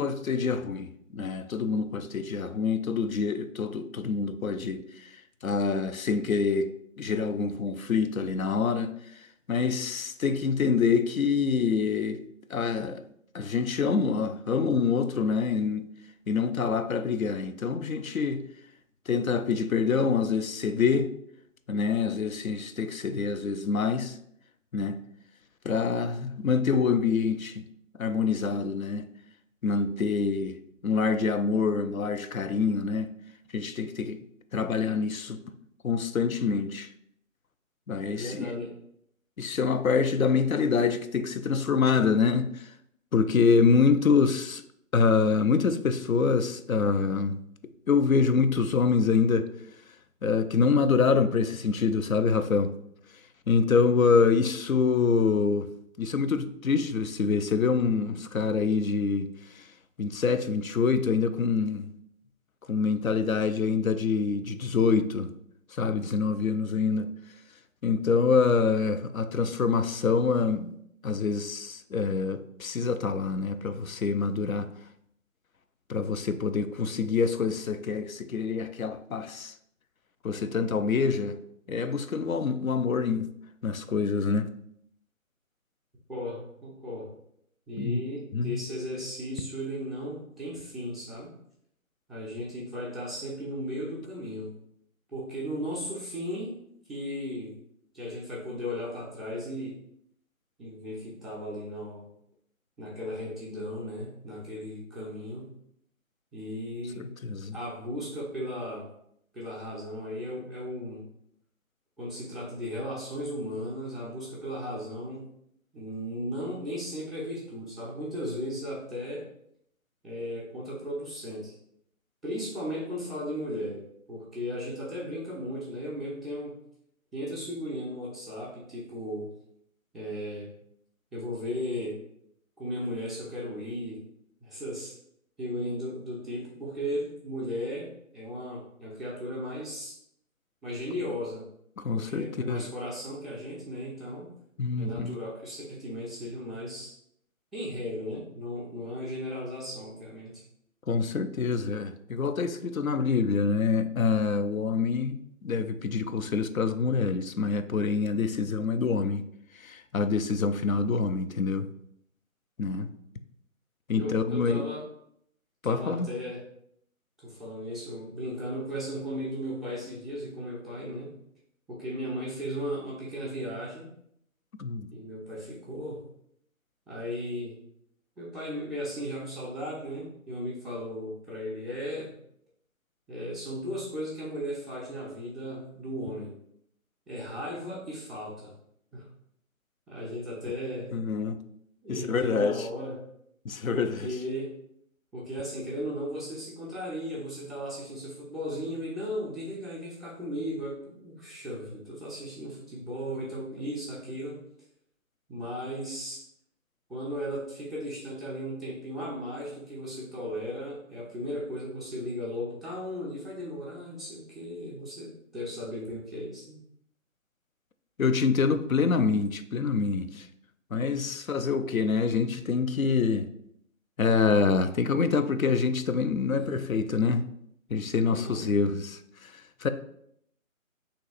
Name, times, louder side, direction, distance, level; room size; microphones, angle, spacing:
voice 1, 0.0-5.1 5.4-9.2 9.5-12.2 12.5-13.0 13.3-15.9 16.3-18.4 19.1-21.1 21.7-24.2 24.7-25.0 25.6-27.7 28.0-29.1 29.6-30.6 30.8-33.1 33.5-34.2 34.5-35.4 35.8-36.9 37.9-38.5 39.4-42.6 43.1-44.6 44.9-47.4 47.9-49.5 50.2-52.7 53.5-55.7 56.0-59.3 59.5-59.6 60.0-61.9 62.7-65.3 65.7-67.1 67.8-70.7 71.0-74.7 75.9-79.5 80.2-81.4 81.7-83.3 83.6-84.5 87.8-88.0 88.3-88.6 107.0-107.6 141.8-142.6 144.6-145.2 150.9-159.2 159.6-161.7 162.6-162.9 163.9-164.6 165.6-166.1 174.6-174.9 190.9-191.4 191.9-192.7 193.4-194.1 218.0-220.3 220.7-223.3 224.0-227.3 227.7-229.7, left 5 dB, 75° left, 0.6 m, -26 dB
voice 2, 38.1-38.7 86.1-87.1 87.7-91.3 92.1-94.6 95.1-96.6 96.9-97.6 97.9-99.8 100.6-102.1 102.8-105.5 106.3-107.1 107.5-108.9 109.3-111.1 112.0-115.3 115.7-119.3 120.0-121.5 122.2-123.8 124.1-126.6 127.1-129.3 129.9-130.5 131.1-132.0 132.6-134.0 134.4-135.0 135.4-140.0 140.6-141.4 141.9-144.3 144.8-147.0 147.5-150.4 164.0-164.9 165.6-166.4 167.2-171.1 171.7-173.9 174.9-176.0 176.9-177.6 178.2-182.2 183.1-186.4 187.1-188.5 188.9-189.1 189.9-190.9 191.8-193.0 193.7-194.6 195.1-204.4 205.3-206.2 206.9-216.6 226.3-226.6 228.0-228.5, equal, ahead, 0.6 m, -36 dB
6.1 x 3.0 x 2.5 m
figure-of-eight pair, 165°, 42 cm